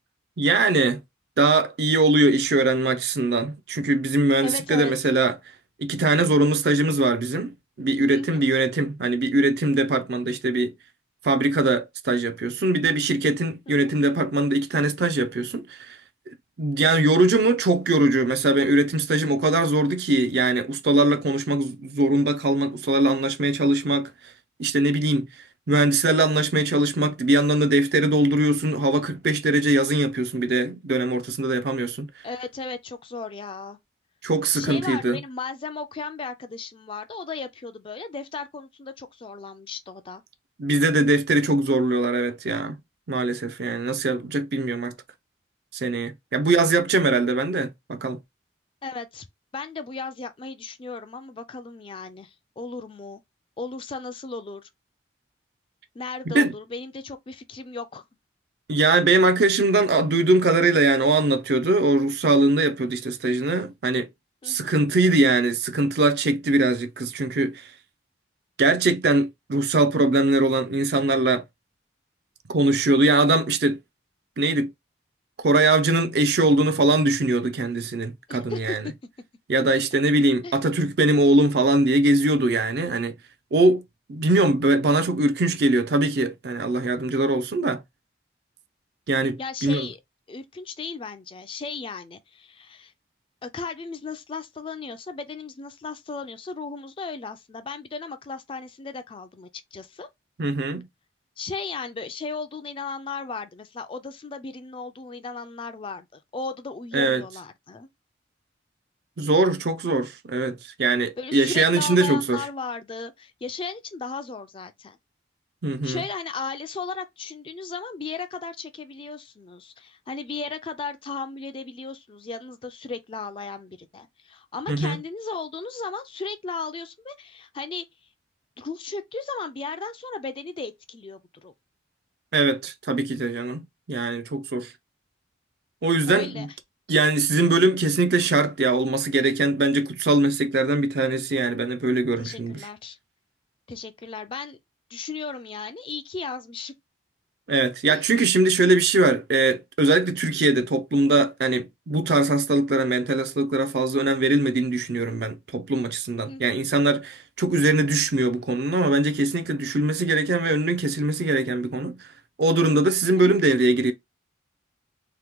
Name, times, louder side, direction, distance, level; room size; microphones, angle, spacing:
voice 1, 0.4-1.0 1.4-5.4 5.8-10.7 11.2-16.0 16.3-24.1 24.6-25.3 25.7-32.1 34.2-35.2 40.6-42.8 43.1-44.9 45.7-48.2 56.3-56.5 58.7-64.1 64.5-67.7 68.6-71.4 72.5-73.8 74.4-74.7 75.4-78.9 79.5-83.1 83.5-83.8 84.1-87.8 89.1-89.9 100.4-100.9 106.9-107.2 109.2-112.4 115.6-116.0 124.7-125.0 132.3-133.6 133.9-134.7 135.8-136.5 136.9-142.6 147.5-162.0 162.4-163.9, right 2 dB, 60° right, 0.4 m, -21 dB
voice 2, 4.4-4.9 8.1-8.4 13.7-13.9 16.8-16.9 32.2-33.8 34.5-40.2 48.8-49.3 49.5-53.2 53.6-54.7 56.0-58.0 64.4-64.7 76.5-76.6 78.3-78.9 80.4-80.6 89.4-90.0 90.3-92.9 93.4-100.1 101.4-107.9 111.2-115.0 115.8-127.8 128.6-131.5 136.0-136.5 142.2-143.0 143.7-144.6 144.9-146.7 147.9-148.0 156.3-156.6 163.2-163.4, left 4 dB, 30° left, 0.3 m, -35 dB
2.9 x 2.1 x 3.4 m
head